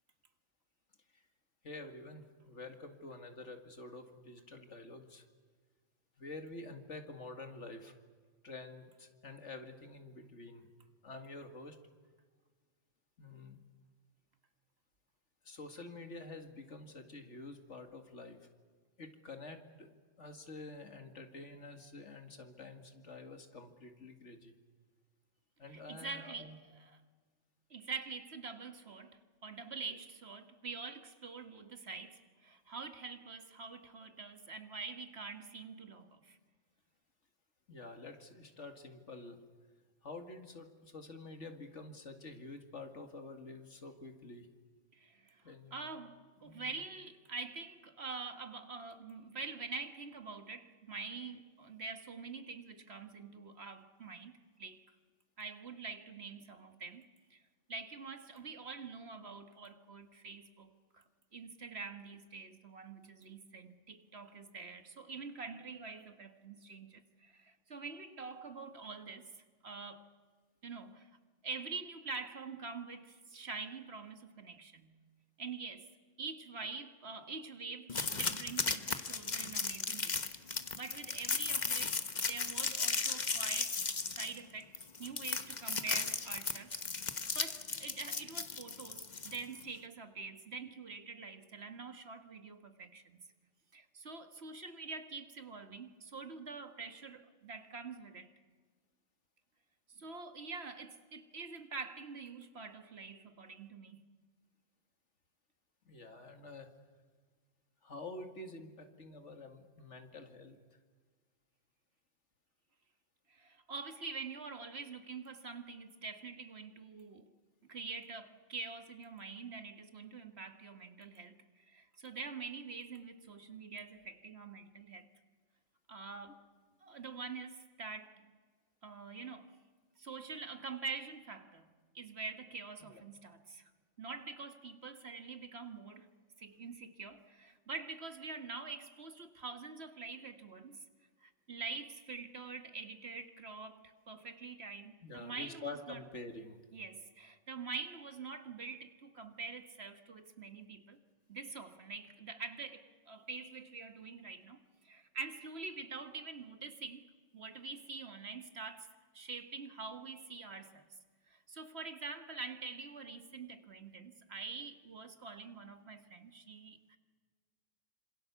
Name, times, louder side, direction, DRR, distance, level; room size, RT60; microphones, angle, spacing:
voice 1, 1.6-5.3 6.2-8.0 8.4-10.7 11.0-11.8 13.2-13.6 15.4-18.5 19.0-24.5 25.6-26.6 37.7-39.4 40.0-44.5 45.4-45.9 46.4-46.8 105.9-106.7 107.8-110.6 132.8-133.0 145.0-146.6, left 2 dB, 70° left, 6 dB, 2.4 m, -48 dB
voice 2, 25.7-26.5 27.7-36.4 44.9-45.4 45.7-54.8 55.4-57.4 57.7-61.0 61.3-70.1 70.6-71.1 71.4-75.0 75.4-75.9 76.2-80.2 80.5-93.2 93.7-98.3 99.9-104.0 113.3-117.4 117.7-125.1 125.9-126.4 126.8-128.3 128.8-129.6 130.0-131.7 131.9-133.7 134.0-136.1 136.4-140.8 141.2-146.0 146.7-151.0 151.3-157.0 157.3-160.8 161.3-167.0, right 4 dB, 55° right, 8 dB, 1.9 m, -45 dB
sound 1, 77.9-89.6, left 4 dB, 35° left, 1.3 m, -36 dB
27.0 x 26.5 x 7.1 m, 1.5 s
omnidirectional pair, 1.3 m